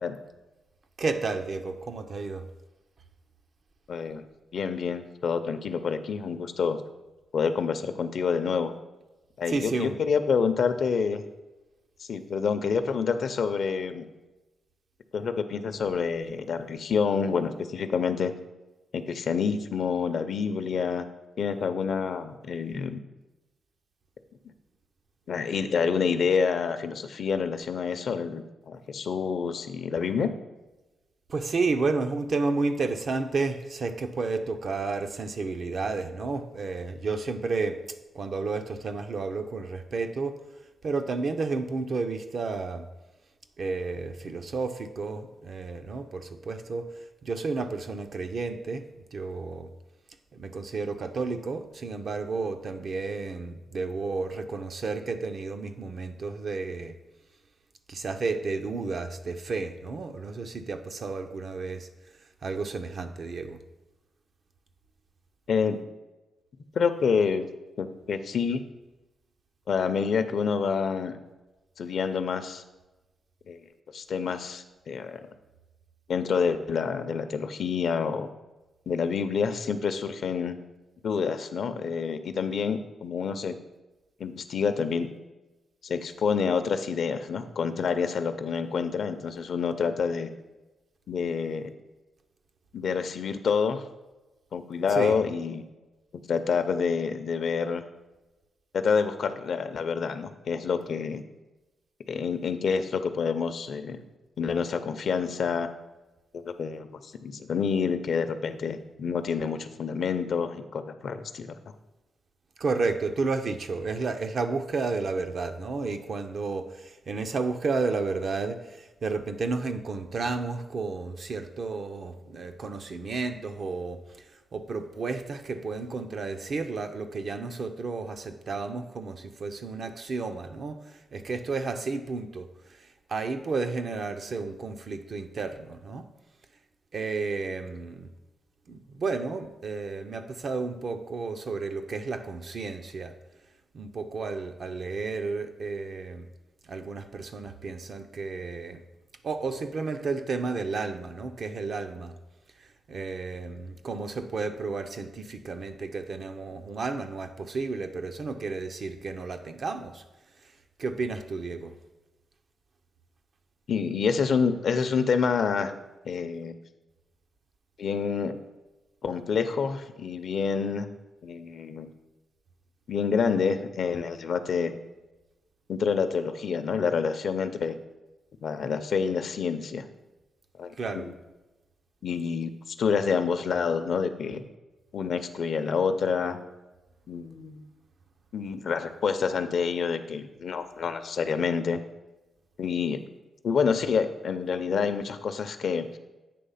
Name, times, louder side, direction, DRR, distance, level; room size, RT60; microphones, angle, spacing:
voice 1, 1.0-2.5 9.5-10.0 31.3-37.8 38.1-40.4 40.8-42.8 43.6-46.9 47.2-48.9 49.1-49.7 50.3-57.0 57.9-61.9 62.4-63.6 94.9-95.2 112.6-124.0 124.5-136.1 136.9-138.1 138.7-143.1 143.7-146.3 146.7-148.8 149.2-152.1 152.6-160.0 160.8-161.7 180.8-181.1, right 4 dB, 55° right, 7 dB, 0.6 m, -32 dB
voice 2, 3.9-4.2 4.5-6.8 7.3-8.7 9.4-11.2 12.1-14.0 15.1-18.3 18.9-21.0 21.4-23.0 25.3-30.3 65.5-65.8 66.8-67.4 67.8-68.6 69.7-71.1 71.8-72.6 73.5-73.6 73.9-75.2 76.1-78.3 78.9-80.6 81.0-83.6 84.2-85.1 85.8-90.3 91.1-91.7 92.7-93.8 94.5-95.6 96.3-97.8 98.7-101.2 102.1-104.0 104.4-105.7 106.3-111.5 163.7-165.7 166.0-166.5 167.8-168.3 169.0-170.9 171.2-171.9 172.9-174.8 175.7-177.8 178.4-179.8 180.6-181.1 182.0-184.4 184.9-186.4 187.1-187.6 188.3-191.8 192.6-193.0 193.4-196.0, left 6 dB, 65° left, 9 dB, 0.5 m, -28 dB
8.5 x 3.3 x 5.6 m, 1.1 s
cardioid pair, 85°, 0 cm